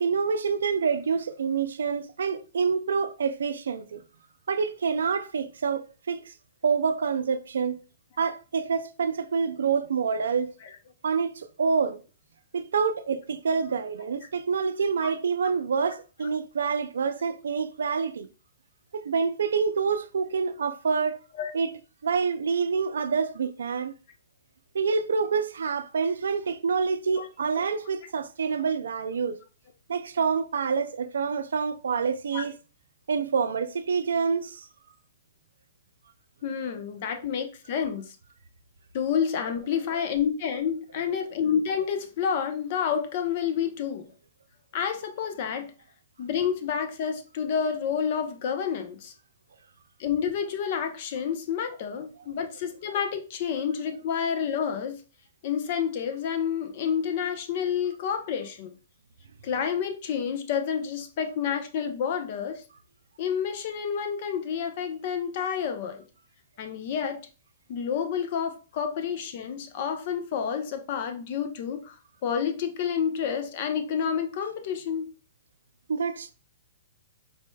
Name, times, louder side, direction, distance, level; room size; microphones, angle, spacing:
voice 1, 0.0-4.0 4.5-6.3 6.6-7.8 8.2-10.5 11.0-12.0 12.5-18.3 18.9-21.2 21.5-21.7 22.0-23.9 24.7-29.4 29.9-32.5 33.1-34.7 52.4-52.5 75.9-76.3, right 5 dB, 80° right, 0.4 m, -27 dB
voice 2, 36.4-38.2 38.9-44.1 44.7-45.7 46.2-49.1 50.0-55.0 55.4-58.7 59.4-62.6 63.2-66.0 66.6-67.2 67.7-75.1, left 7 dB, 50° left, 0.7 m, -29 dB
4.1 x 3.1 x 2.2 m
hypercardioid pair, 130°, 0 cm